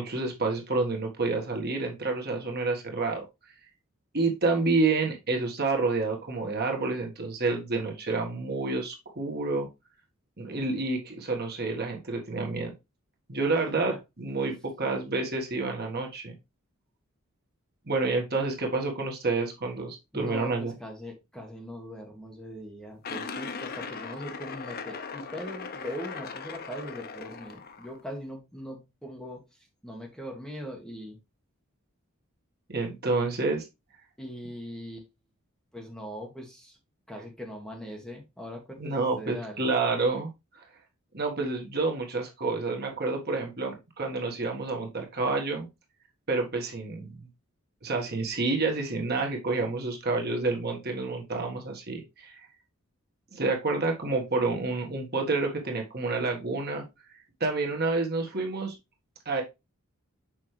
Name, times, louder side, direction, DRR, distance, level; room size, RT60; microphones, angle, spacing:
voice 1, 0.0-3.3 4.1-9.7 10.4-12.7 13.3-16.3 17.9-20.7 32.7-33.6 38.8-40.3 40.5-40.6 41.1-45.7 46.3-47.2 47.8-52.4 53.3-56.8 57.4-58.8 59.2-59.4, right 3 dB, 45° right, 1 dB, 1.5 m, -29 dB
voice 2, 20.1-29.4 29.8-31.2 34.2-35.1 35.7-36.8 37.1-39.6, equal, 5° left, 1 dB, 1.5 m, -40 dB
sound 1, 23.0-28.0, left 5 dB, 45° left, 0.6 m, -39 dB
6.4 x 5.2 x 3.2 m, 0.22 s
head